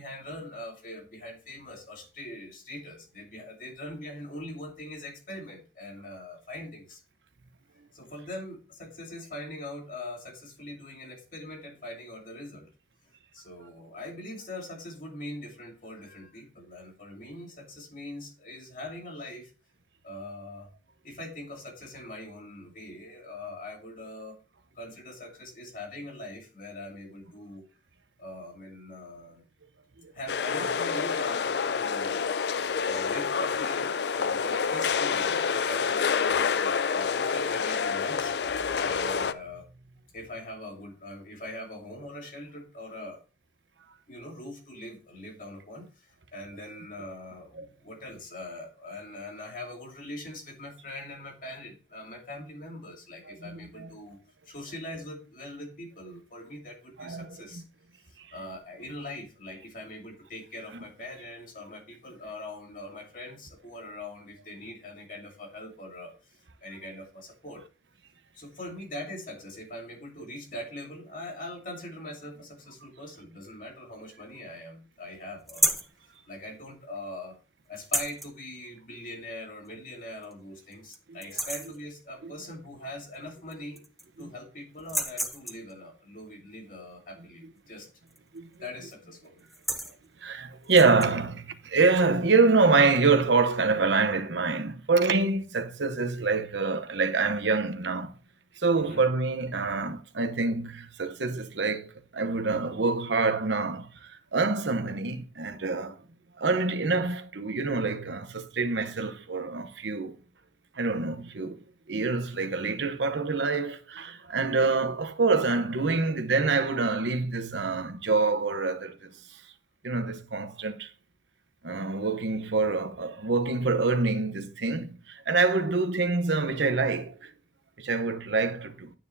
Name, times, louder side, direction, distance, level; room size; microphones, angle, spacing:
voice 1, 0.0-7.0 7.9-12.7 13.3-19.5 20.0-20.7 21.0-24.4 24.8-27.7 28.2-29.4 30.1-32.3 32.8-38.3 38.8-39.7 40.1-43.2 44.1-54.2 54.5-57.6 58.3-66.4 66.6-67.6 68.3-75.7 76.3-77.4 77.7-83.9 84.2-87.9 88.6-89.5 98.8-99.1, left 1 dB, 50° left, 2.4 m, -42 dB
sound 1, 30.3-39.3, left 6 dB, 70° left, 0.5 m, -28 dB
voice 2, 53.3-53.9 57.0-57.6 58.2-58.3 81.1-81.2 82.2-82.3 84.2-84.3 88.3-88.5 90.2-98.1 98.6-106.0 106.4-110.2 110.7-111.6 111.9-119.1 119.8-120.9 121.6-127.3 127.8-128.9, right 4 dB, 85° right, 0.9 m, -26 dB
sound 2, 75.5-75.9 77.8-78.3 79.7-79.8 80.2-80.3 80.7-81.0 81.2-81.8 83.1-83.2 83.5-84.2 84.8-85.7 88.1-88.4 88.7-88.9 89.4-90.0 90.6-91.1, equal, ahead, 0.7 m, -31 dB
9.8 x 9.0 x 2.7 m
head